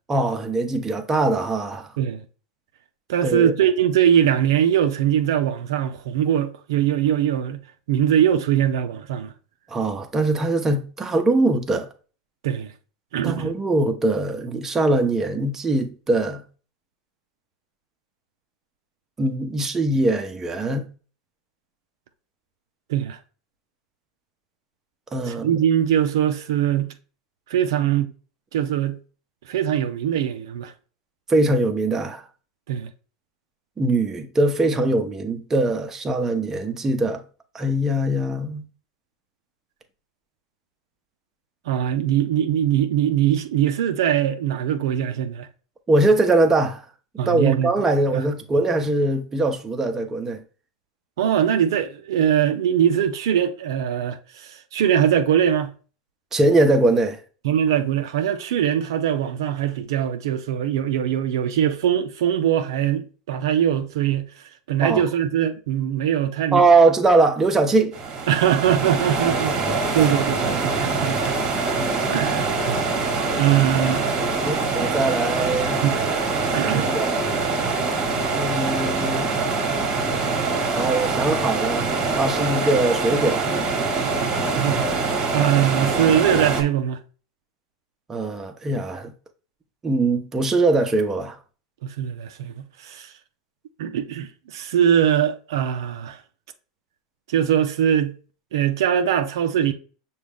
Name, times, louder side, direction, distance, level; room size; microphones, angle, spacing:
voice 1, 0.1-1.9 3.2-3.6 9.7-11.9 13.2-16.4 19.2-20.9 25.1-25.6 31.3-32.2 33.8-37.2 37.5-38.6 45.9-46.8 47.3-50.4 56.3-57.2 64.8-65.0 66.5-68.0 69.9-70.1 71.8-72.0 73.2-73.5 74.4-75.8 76.6-77.1 78.4-79.3 80.7-81.9 82.2-83.4 88.1-89.1 89.8-91.4, right 2 dB, 20° right, 0.7 m, -21 dB
voice 2, 3.1-7.6 7.9-9.3 12.4-12.7 13.1-13.5 22.9-23.2 25.3-26.9 27.5-28.1 28.5-29.0 29.5-30.7 32.7-32.9 41.7-45.5 47.2-47.7 48.1-48.2 51.2-55.7 57.4-66.6 68.3-71.4 72.1-74.1 75.8-76.0 76.5-76.9 84.2-84.9 85.3-87.0 91.8-93.1 93.8-96.2 97.3-98.2 98.5-99.7, right 10 dB, 75° right, 0.4 m, -22 dB
sound 1, 67.9-86.6, right 4 dB, 40° right, 1.1 m, -24 dB
6.0 x 2.3 x 3.4 m
hypercardioid pair, 100°, 2 cm